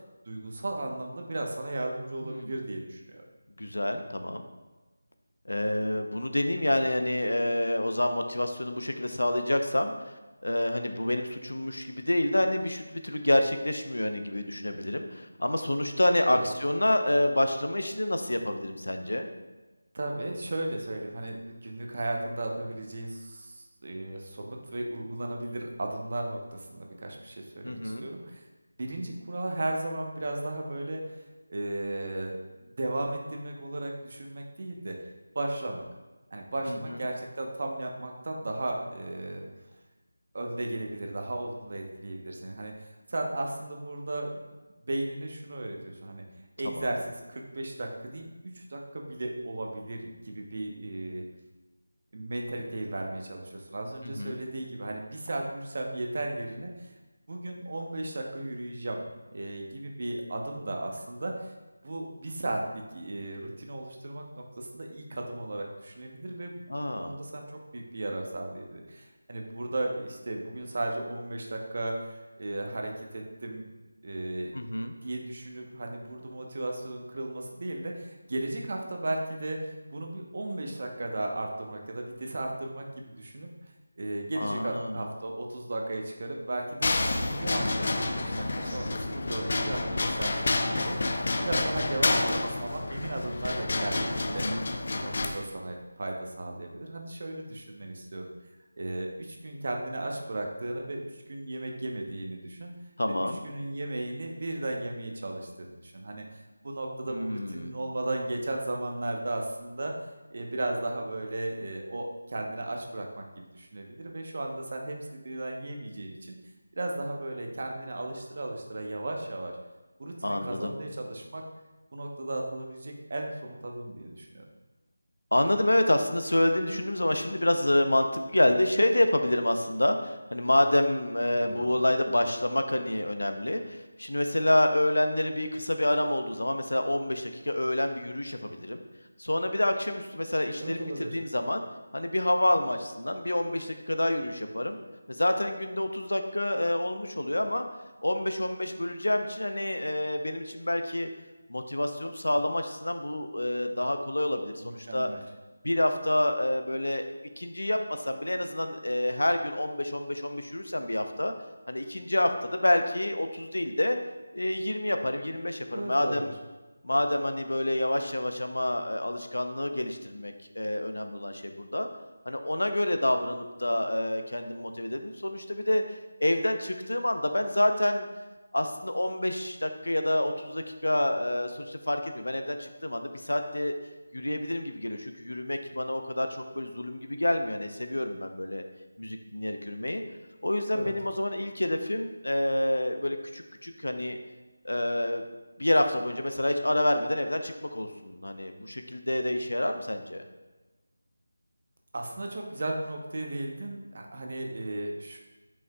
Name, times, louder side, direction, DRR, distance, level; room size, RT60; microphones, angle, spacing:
voice 1, 0.2-3.2 16.3-16.5 19.9-28.4 28.8-31.0 31.5-34.9 35.3-35.8 36.3-39.4 40.3-44.4 44.9-46.2 46.6-47.0 47.3-51.2 52.1-56.7 57.3-59.0 59.3-61.5 61.8-67.4 67.7-73.6 74.0-74.5 75.0-79.6 79.9-83.5 84.0-90.4 90.7-91.1 91.4-94.5 94.9-98.3 98.8-102.7 103.1-106.3 106.6-109.9 110.3-116.3 116.7-119.5 120.0-121.4 121.9-124.4 131.3-131.8 140.6-141.2 154.6-155.2 165.7-166.2 190.7-190.9 201.9-205.2, right 1 dB, 50° right, 2 dB, 1.0 m, -35 dB
voice 2, 2.2-2.5 3.6-4.4 5.5-9.9 10.4-19.3 27.6-28.1 36.7-37.0 46.6-46.9 54.1-54.4 66.7-67.1 74.5-74.9 84.4-85.0 94.4-94.7 103.0-103.4 107.1-107.7 120.2-120.8 125.3-138.8 139.2-141.6 141.9-144.8 145.1-147.7 148.0-151.1 151.5-155.1 155.6-157.0 157.4-161.3 161.7-164.0 164.3-166.3 166.8-171.9 172.3-178.1 178.5-183.7 184.1-188.6 189.0-190.0 190.4-194.2 194.6-195.2 195.6-200.2, left 1 dB, 80° left, 6 dB, 0.7 m, -28 dB
sound 1, 86.8-95.3, left 2 dB, 50° left, 0.6 m, -29 dB
7.8 x 5.5 x 2.3 m, 1.2 s
figure-of-eight pair, 165°, 0 cm